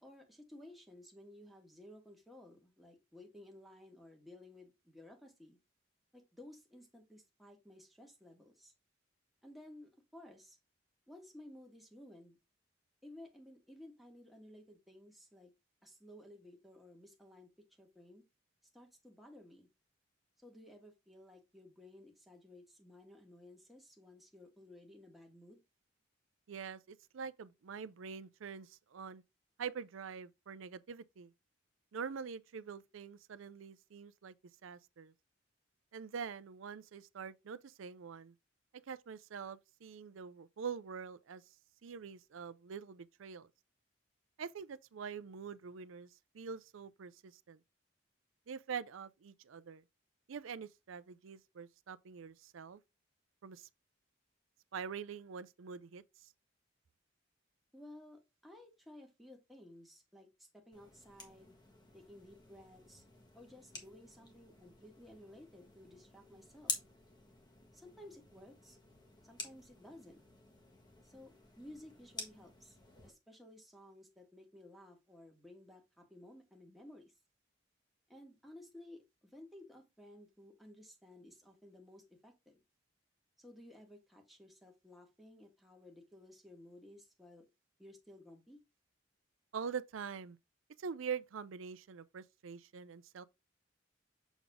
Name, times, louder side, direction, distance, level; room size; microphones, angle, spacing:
voice 1, 0.0-5.6 6.1-8.7 9.4-10.6 11.1-12.4 13.0-15.5 15.8-17.5 17.8-18.2 18.7-19.7 20.4-25.6 57.7-61.6 61.9-63.0 63.3-66.7 67.7-68.8 69.2-70.2 71.0-72.8 73.0-77.1 78.1-82.6 83.4-87.4 87.8-88.6, left 1 dB, ahead, 1.7 m, -56 dB
voice 2, 26.5-29.2 29.6-31.3 31.9-34.3 34.6-35.1 35.9-38.3 38.9-41.4 41.8-43.5 44.4-47.6 48.5-49.8 50.3-52.8 53.4-53.7 54.7-56.3 89.5-90.4 90.8-93.2, right 6 dB, 85° right, 0.5 m, -45 dB
sound 1, 60.7-73.1, left 3 dB, 20° left, 1.5 m, -49 dB
7.1 x 4.0 x 3.6 m
head